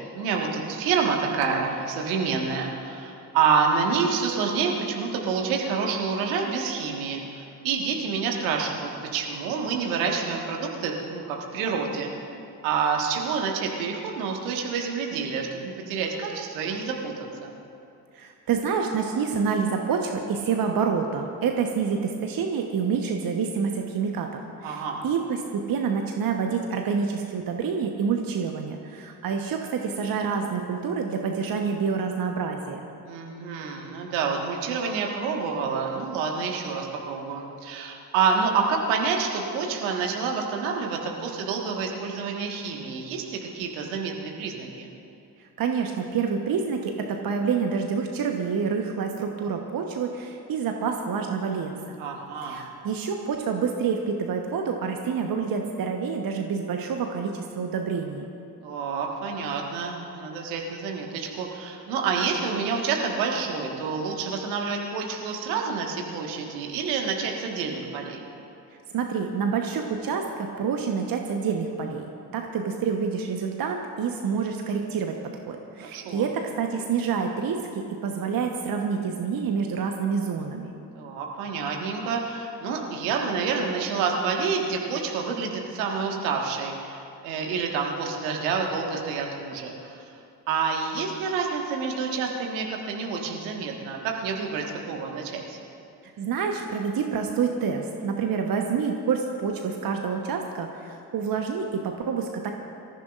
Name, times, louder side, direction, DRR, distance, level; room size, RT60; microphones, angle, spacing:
voice 1, 0.1-12.1 12.6-17.5 24.6-25.0 33.0-44.9 52.0-52.6 58.6-68.2 75.8-76.3 80.9-90.1 90.5-95.6, right 5 dB, 70° right, 1 dB, 1.8 m, -28 dB
voice 2, 18.1-32.8 45.6-51.8 52.4-58.3 68.9-75.2 75.5-77.6 78.0-80.7 96.2-102.5, right 6 dB, 50° right, 3 dB, 1.2 m, -27 dB
25.0 x 14.5 x 2.6 m, 2.6 s
figure-of-eight pair, 40°, 46 cm